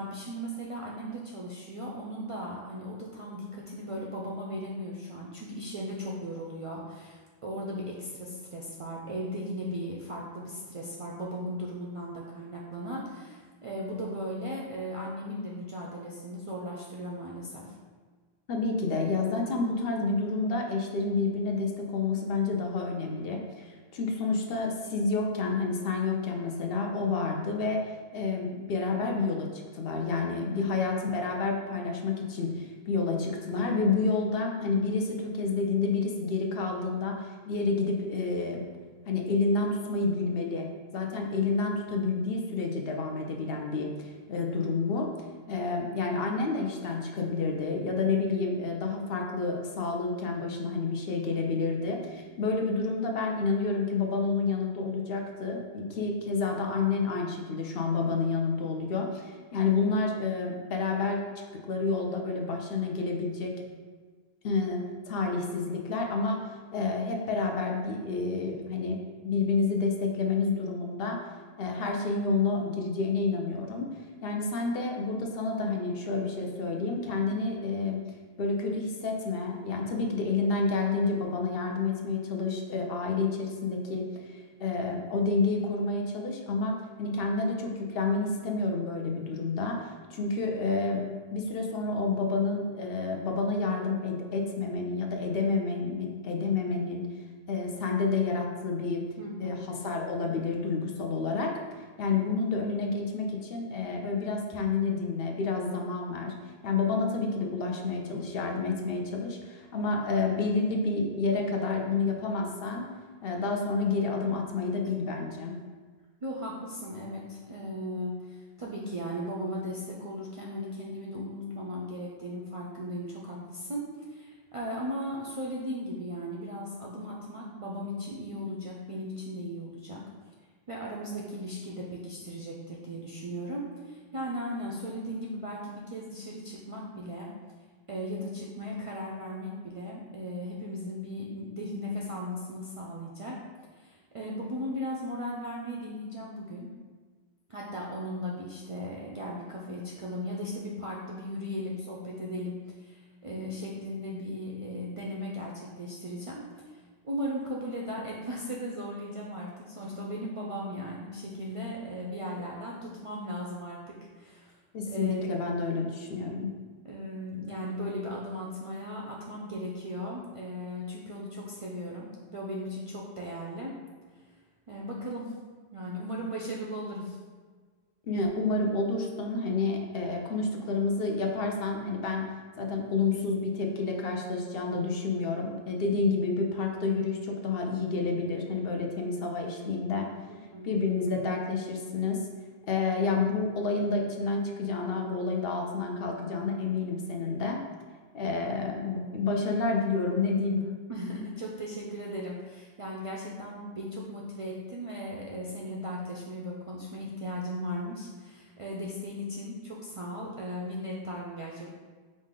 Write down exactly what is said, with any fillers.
Şimdi mesela annem de çalışıyor. Onun da hani o da tam dikkatini böyle babama veremiyor şu an. Çünkü iş yerinde çok yoruluyor. Orada bir ekstra stres var. Evde yine bir farklı bir stres var. Babamın durumundan da kaynaklanan. E, bu da böyle e, annemin de mücadelesini zorlaştırıyor maalesef. Tabii ki de. Ya zaten bu tarz bir durumda eşlerin birbirine destek olması bence daha önemli. Çünkü sonuçta siz yokken, hani sen yokken mesela o vardı ve e, beraber bir yola çıktılar. Yani bir hayatı beraber paylaşmak için bir yola çıktılar ve bu yolda hani birisi tökezlediğinde, birisi geri kaldığında diğeri gidip e, hani elinden tutmayı bilmeli. Zaten elinden tutabildiği sürece devam edebilen bir e, durum bu. E, yani annen de işten çıkabilirdi ya da ne bileyim e, daha farklı sağlığınken başına hani bir şey gelebilirdi. Böyle bir durumda ben inanıyorum ki baban onun yanında olacaktı. Ki keza da annen aynı şekilde şu an babanın yanında oluyor. Yani bunlar e, beraber çıktıkları yolda böyle başlarına gelebilecek e, talihsizlikler ama e, hep beraber bir, e, hani birbirinizi desteklemeniz durumunda e, her şeyin yoluna gireceğine inanıyorum. Yani sen de burada sana da hani şöyle bir şey söyleyeyim. Kendini e, böyle kötü hissetme. Yani tabii ki de elinden geldiğince babana yardım etmeye çalış. E, aile içerisindeki e, o dengeyi korumaya çalış. Ama hani kendine de çok yüklenmeni istemiyorum böyle bir durumda. Çünkü e, bir süre sonra o babanın e, babana yardım et, etmemenin ya da edememenin, edememenin e, sende de yarattığı bir e, hasar olabilir duygusal olarak. Yani bunun da önüne geçmek için e, böyle biraz kendini dinle, biraz zaman ver. Yani babana tabii ki de ulaşmaya çalış, yardım etmeye çalış. Ama e, belirli bir yere kadar bunu yapamazsan e, daha sonra geri adım atmayı da bil bence. Yok haklısın evet. Ee, tabii ki yani babama destek olurken hani kendimi de unutmamam gerektiğinin farkındayım. Çok haklısın. Ee, ama söylediğim gibi yani biraz adım atmak babam için iyi olacak, benim için de iyi olacak. Ve aramızdaki ilişkiyi de pekiştirecektir diye düşünüyorum. Yani aynen söylediğin gibi belki bir kez dışarı çıkmak bile e, ya da çıkmaya karar vermek bile e, hepimizin bir derin nefes almasını sağlayacak. E, babamın biraz moral vermeyi deneyeceğim bugün. Hatta onunla bir işte gel bir kafeye çıkalım ya da işte bir parkta bir yürüyelim, sohbet edelim e, şeklinde bir e, deneme gerçekleştireceğim. Umarım kabul eder, etmezse de zorlayacağım artık. Sonuçta o benim babam yani. Bir şekilde e, bir yerlerden tutmam lazım artık. Kesinlikle ee, ben de öyle düşünüyorum. E, yani böyle bir adım atmaya atmam gerekiyor. E, çünkü onu çok seviyorum ve o benim için çok değerli. E, bakalım yani umarım başarılı olurum. Ya, umarım olursun. Hani e, konuştuklarımızı yaparsan hani ben zaten olumsuz bir tepkiyle karşılaşacağını da düşünmüyorum. E, dediğin gibi bir parkta yürüyüş çok daha iyi gelebilir. Hani böyle temiz hava eşliğinde birbirinizle dertleşirsiniz. E, yani bu olayın da içinden çıkacağına, bu olayın da altından kalkacağına eminim senin de. E, başarılar diliyorum ne diyeyim. Çok teşekkür ederim. Yani gerçekten beni çok motive ettin ve e, seninle dertleşmeye ve konuşmaya ihtiyacım varmış. E, desteğin için çok sağ ol. E, minnettarım gerçekten.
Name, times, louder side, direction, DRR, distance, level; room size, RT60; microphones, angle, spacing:
voice 1, 0.0-17.8 30.3-30.7 99.2-99.7 114.5-114.8 116.2-130.0 130.7-137.3 137.9-143.4 143.8-146.7 147.5-164.5 164.8-165.2 166.8-173.7 174.7-175.3 175.7-177.2 190.3-190.7 200.9-211.7, equal, 50° right, -3 dB, 0.4 m, -37 dB
voice 2, 18.5-27.9 28.1-37.1 37.5-38.6 39.1-40.7 40.9-45.1 45.5-61.2 61.7-63.5 64.4-64.8 65.1-66.4 66.7-69.0 69.2-71.2 71.6-73.9 74.2-78.0 78.4-84.2 84.6-91.0 91.3-97.0 97.5-99.0 99.4-99.6 99.8-101.5 102.0-106.3 106.6-112.9 113.2-115.5 164.7-166.5 178.1-182.2 182.6-190.1 190.6-192.2 192.6-197.6 198.1-200.7, left 4 dB, 70° left, 1 dB, 0.8 m, -29 dB
5.1 x 2.6 x 3.6 m, 1.5 s
omnidirectional pair, 1.1 m